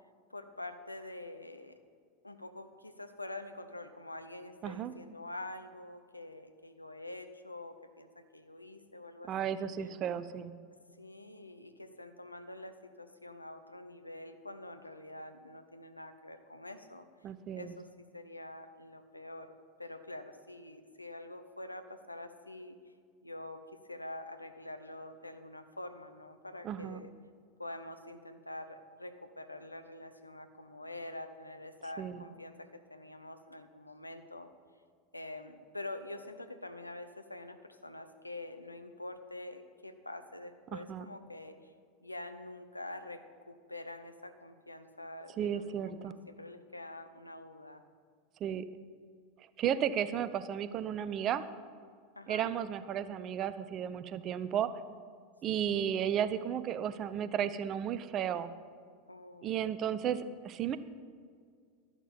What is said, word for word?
por parte de un poco quizás fuera de mi control, como alguien esté Ajá. diciendo algo que, que yo he hecho o que piensa que yo hice o algo Ah, eso así. sí es feo, sí. Sí, y que estén tomando la situación a otro nivel cuando en realidad no tiene nada que ver con eso. Así Eso es. sí sería lo peor. Pero claro, si, si algo fuera a pasar así, yo quisiera arreglarlo de alguna forma, ¿no? Para Ajá. que podamos intentar recuperar la relación a como era, tener esa Sí. confianza que teníamos en algún momento. Em, pero yo siento que también a veces hay unas personas que no importe qué pase después, Ajá. como que ya nunca recuperan esa confianza Sí, es y cierto. siempre les queda una duda. Sí. Fíjate que eso me pasó a mí con una amiga. Ajá, Éramos mejores amigas así de mucho tiempo, sí. y ella así como que, o sea, me traicionó muy feo. Y Oh, entonces sí me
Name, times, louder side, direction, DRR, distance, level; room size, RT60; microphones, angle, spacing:
voice 1, 0.3-1.7 2.2-9.7 11.0-17.1 17.6-19.5 19.8-22.8 23.2-27.1 27.6-34.5 35.1-41.7 42.0-47.8 52.2-52.5 55.5-55.6 59.1-59.7, left 2 dB, 85° left, 9 dB, 0.7 m, -46 dB
voice 2, 9.3-10.5 17.2-17.7 26.6-27.0 32.0-32.2 40.7-41.1 45.4-46.1 48.4-48.6 49.6-51.4 52.3-54.7 55.4-58.5 59.4-60.8, right 9 dB, 35° right, 13 dB, 0.6 m, -34 dB
12.0 x 11.0 x 5.3 m, 2.1 s
figure-of-eight pair, 85°, 0 cm